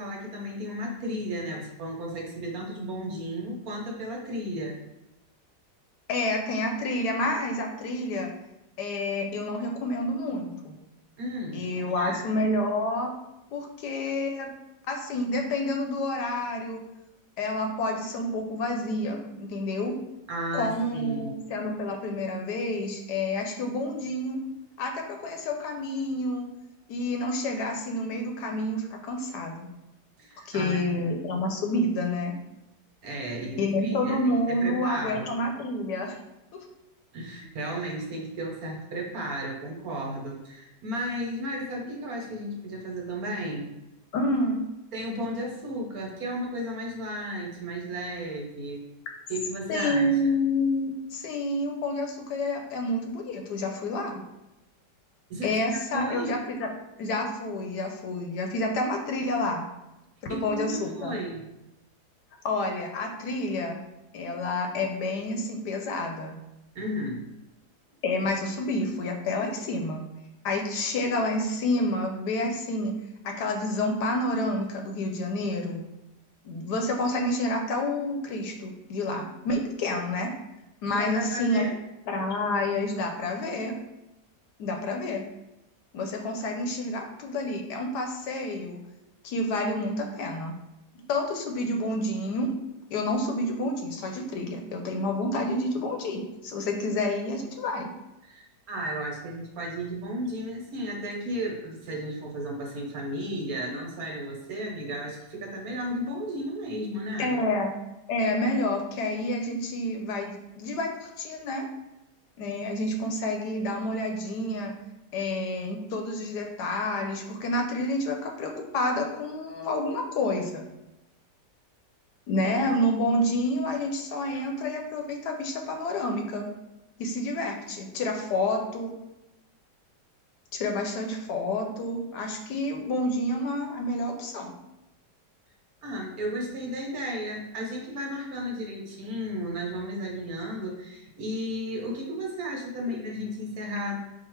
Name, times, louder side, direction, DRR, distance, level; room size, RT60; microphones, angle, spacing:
voice 1, 0.0-4.8 11.2-12.3 20.3-21.3 30.2-31.0 33.0-34.2 34.5-35.3 37.1-43.7 44.9-48.8 49.3-50.1 55.3-55.6 55.9-56.3 60.3-61.4 66.7-67.2 80.9-81.8 98.2-107.3 135.8-144.0, equal, 60° right, -1 dB, 1.3 m, -34 dB
voice 2, 6.1-8.3 8.8-10.8 11.5-13.1 13.5-14.5 14.9-16.8 17.4-20.0 20.5-24.4 24.8-26.5 26.9-29.7 30.5-32.3 33.6-36.1 36.5-36.6 44.1-44.6 49.7-54.2 55.4-56.7 57.0-59.7 60.3-61.2 62.4-63.8 64.1-66.3 68.0-70.0 70.4-72.9 73.2-75.8 76.4-80.3 80.8-81.7 82.1-83.8 84.6-85.2 85.9-88.8 89.2-90.5 91.1-92.5 92.9-97.9 107.2-107.7 108.1-111.7 112.4-114.7 115.1-120.6 122.3-126.5 127.0-128.9 130.5-134.5, left 1 dB, 75° left, 3 dB, 1.2 m, -29 dB
4.8 x 2.4 x 4.5 m, 0.94 s
omnidirectional pair, 1.9 m